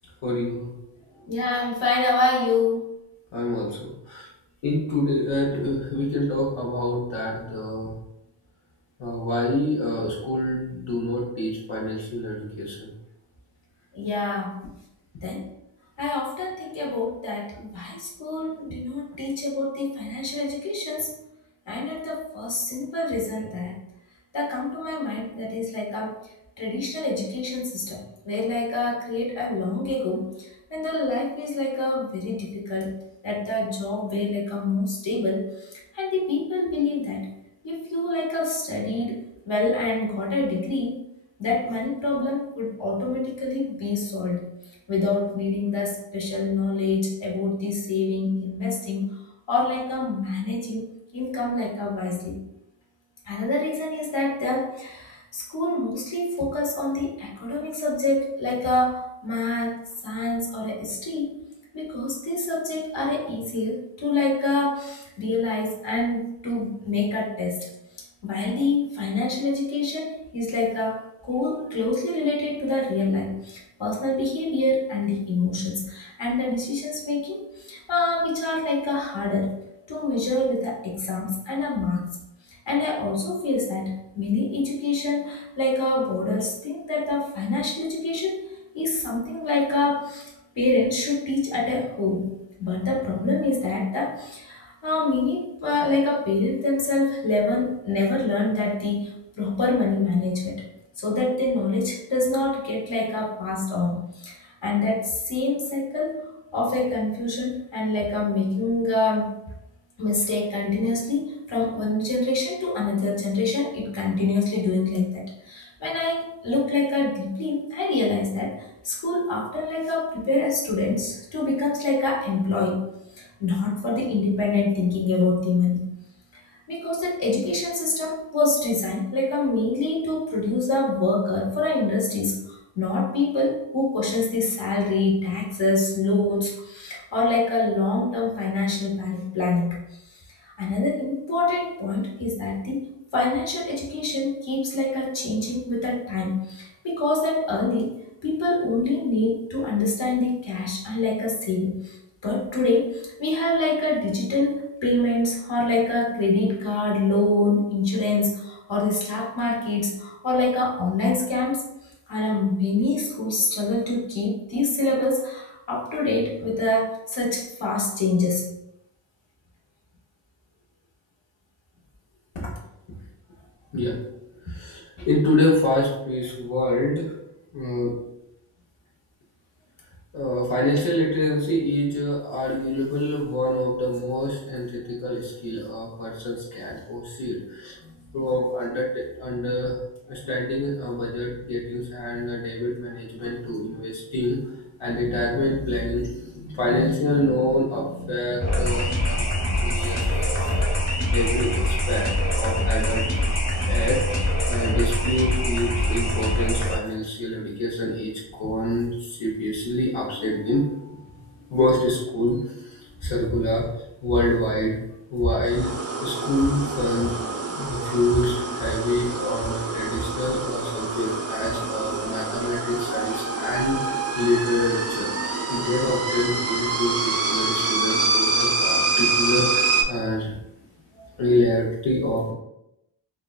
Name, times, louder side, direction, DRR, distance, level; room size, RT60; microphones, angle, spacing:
voice 1, 0.2-0.7 3.3-4.3 4.6-7.9 9.0-12.9 172.3-172.5 173.7-174.0 174.5-177.1 177.5-177.9 180.1-187.8 188.1-189.8 190.1-194.4 194.8-200.5 201.1-202.1 202.3-203.3 203.6-211.0 211.5-214.8 215.1-230.3 231.2-232.3, left 1 dB, 85° left, -4 dB, 0.7 m, -26 dB
voice 2, 1.3-2.8 13.9-14.6 15.2-15.5 16.0-21.1 21.7-23.8 24.3-26.1 26.6-32.9 33.2-35.7 35.9-37.2 37.6-39.2 39.4-40.9 41.4-44.4 44.9-49.1 49.5-50.9 51.1-52.4 53.2-59.8 60.0-61.3 61.7-67.7 68.2-79.5 79.9-82.1 82.7-88.4 88.7-90.3 90.6-92.3 92.6-100.6 101.0-106.2 106.5-109.3 110.0-122.8 123.2-125.8 126.7-139.8 140.6-142.8 143.1-147.9 148.2-152.0 152.2-161.6 162.1-168.4 208.4-208.6, left 3 dB, 60° left, -2 dB, 0.9 m, -25 dB
sound 1, 198.4-206.7, left 1 dB, 30° left, 0.8 m, -24 dB
sound 2, 215.5-229.8, right 3 dB, 35° right, 0.4 m, -26 dB
3.5 x 2.1 x 2.2 m, 0.84 s
wide cardioid pair, 75°, 49 cm